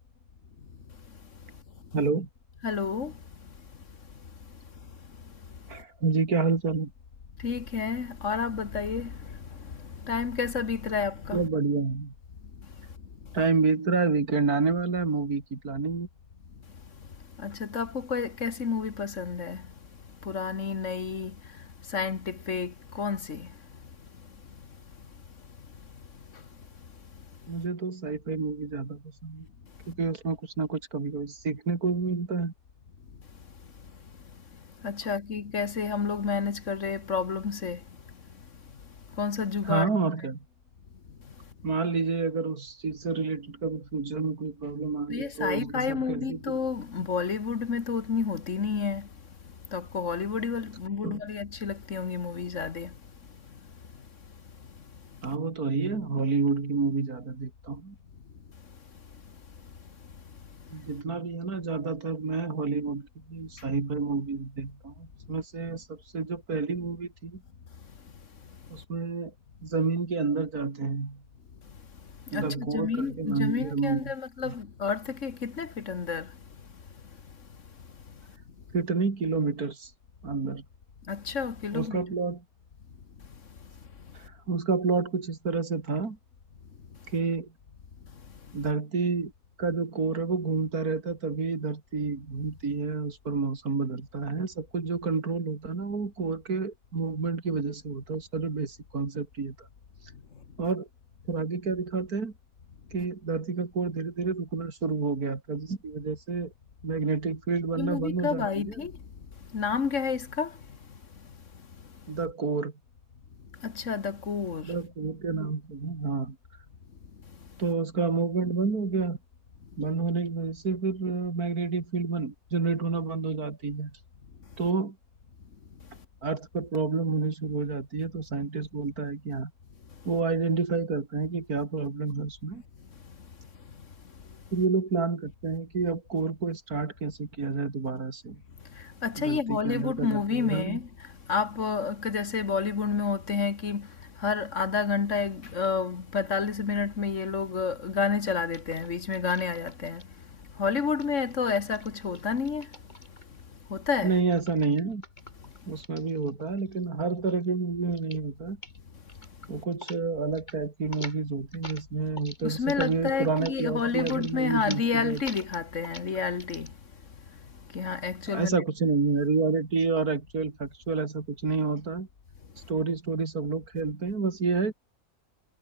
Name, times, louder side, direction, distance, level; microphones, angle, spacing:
voice 1, 1.9-2.3 5.7-6.9 11.3-12.1 13.3-16.1 27.5-29.5 29.9-32.5 39.6-40.4 41.6-46.6 47.0-47.1 51.0-51.2 55.2-57.9 60.7-67.4 68.7-69.3 69.6-71.2 72.3-74.1 74.4-74.5 78.7-79.9 80.2-80.6 81.7-82.4 84.5-86.2 87.1-87.5 88.5-89.3 89.6-99.7 100.6-100.9 101.3-102.3 102.9-106.5 106.8-108.8 112.1-112.7 114.6-116.4 117.6-119.2 119.8-123.9 124.6-125.0 126.2-129.5 130.0-132.6 134.5-138.4 139.2-140.8 154.0-155.0 155.7-158.6 159.5-165.2 168.3-172.1 172.7-174.7, right 4 dB, 85° right, 3.3 m, -29 dB
voice 2, 2.6-3.2 7.4-11.5 17.4-19.6 20.2-21.4 21.9-23.5 26.3-26.4 34.8-37.8 39.2-39.9 45.1-49.1 49.7-52.9 72.3-76.3 81.1-82.0 107.8-109.0 109.5-110.6 113.6-114.7 138.7-140.9 141.3-143.9 144.2-150.0 150.6-152.7 153.7-154.1 162.4-166.7 167.7-168.6, left 6 dB, 55° left, 1.9 m, -30 dB
sound 1, 148.5-150.0 150.9-153.4 154.3-156.8 157.1-157.5 157.9-158.3 158.5-158.8 159.1-160.0 160.3-160.6 160.8-166.7, left 1 dB, 30° left, 7.9 m, -45 dB
omnidirectional pair, 1.5 m